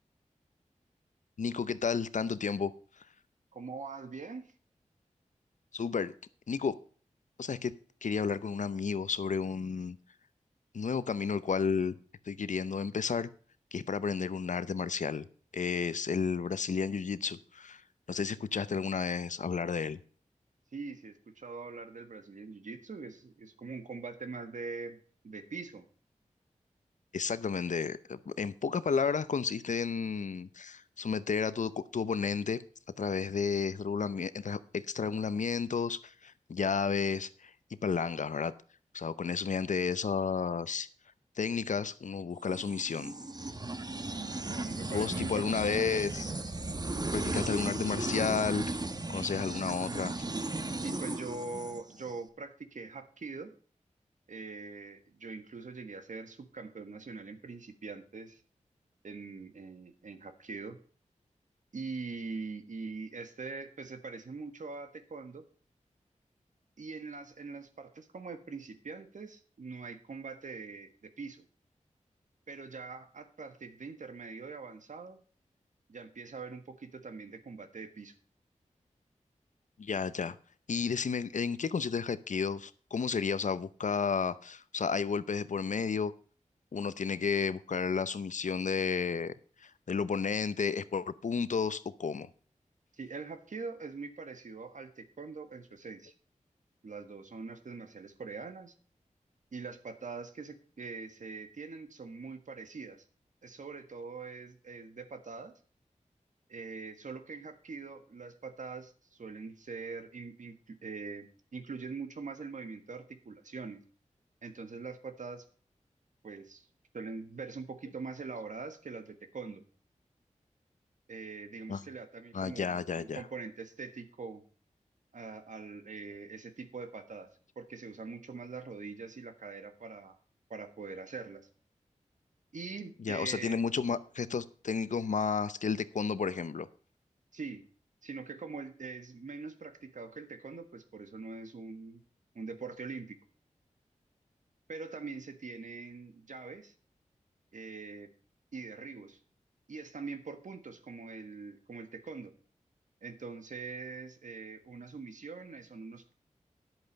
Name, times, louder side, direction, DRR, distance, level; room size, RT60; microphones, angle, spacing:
voice 1, 1.4-2.7 5.7-6.1 6.5-6.7 7.4-7.7 8.0-10.0 10.7-11.9 12.3-13.3 13.7-15.2 15.5-17.8 18.1-20.0 27.1-32.6 33.0-37.5 37.8-38.5 38.9-40.9 41.4-43.1 44.9-46.3 47.1-48.6 49.1-50.1 79.8-80.4 80.7-86.1 86.7-89.3 89.6-92.3 121.7-121.8 122.3-123.2 133.0-136.7, left 5 dB, 75° left, 16 dB, 0.7 m, -32 dB
voice 2, 3.5-4.5 20.7-25.8 44.2-45.8 50.8-53.5 54.3-58.4 59.0-60.8 61.7-65.4 66.8-71.4 72.5-75.2 75.9-78.1 92.9-96.1 96.8-98.7 99.5-103.0 103.4-105.5 106.5-113.8 114.4-115.4 116.2-116.7 116.9-119.6 121.1-124.4 125.1-127.3 127.5-130.2 130.5-131.5 132.5-133.6 137.3-137.7 138.0-142.0 142.3-143.2 144.7-146.7 147.5-148.1 148.5-149.2 149.7-152.3 153.0-156.1, right 4 dB, 75° right, 9 dB, 1.6 m, -43 dB
sound 1, 42.4-52.1, right 2 dB, 30° right, 1.0 m, -36 dB
11.0 x 8.1 x 5.2 m, 0.42 s
wide cardioid pair, 80°, 13 cm